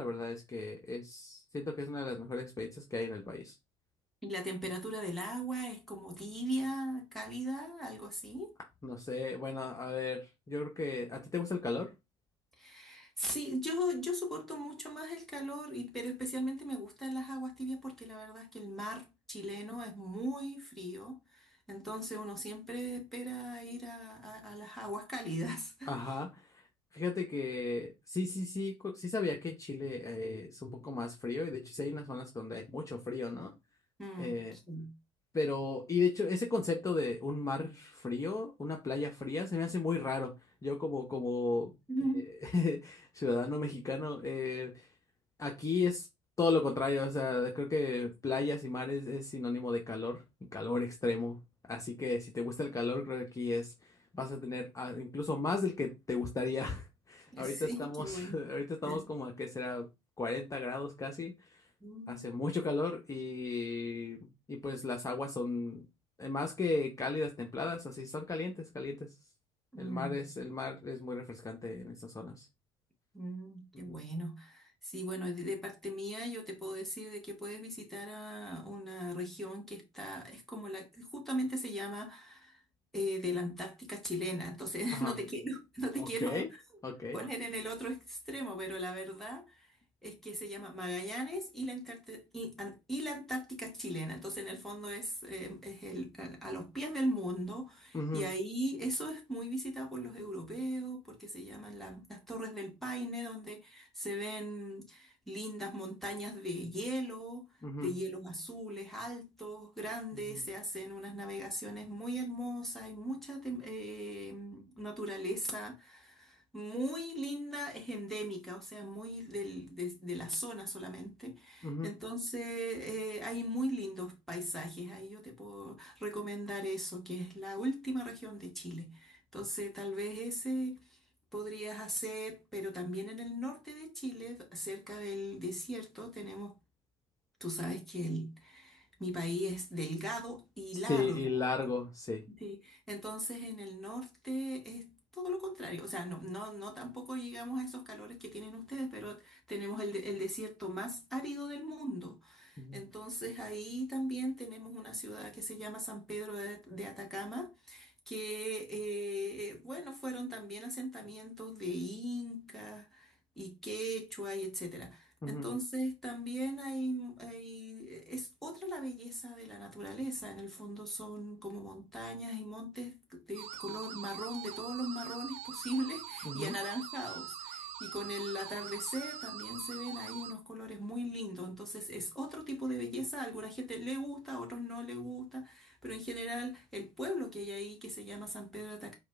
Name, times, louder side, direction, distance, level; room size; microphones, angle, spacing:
voice 1, 0.0-3.5 8.8-11.9 25.9-26.6 26.9-33.5 34.2-34.6 35.3-40.3 40.6-41.7 42.4-44.9 45.4-46.1 46.4-50.2 50.5-51.4 51.7-59.9 60.2-61.3 62.1-65.8 66.2-69.1 69.8-72.5 73.7-74.0 84.9-85.1 86.0-86.5 86.8-87.2 97.9-98.3 107.6-107.9 110.3-110.4 121.6-121.9 140.9-142.2 152.6-152.8 165.2-165.5 176.2-176.6, left 3 dB, 20° left, 0.7 m, -35 dB
voice 2, 4.2-8.5 12.6-26.0 34.0-34.9 41.9-42.3 57.3-58.4 58.9-59.1 61.8-62.3 69.7-70.2 73.1-82.6 82.9-86.6 87.1-89.7 90.0-107.5 107.8-131.0 131.3-136.5 137.4-141.2 142.3-188.9, equal, ahead, 1.3 m, -39 dB
sound 1, 173.4-180.3, right 11 dB, 45° right, 0.4 m, -44 dB
4.8 x 2.3 x 3.3 m
figure-of-eight pair, 60°, 16 cm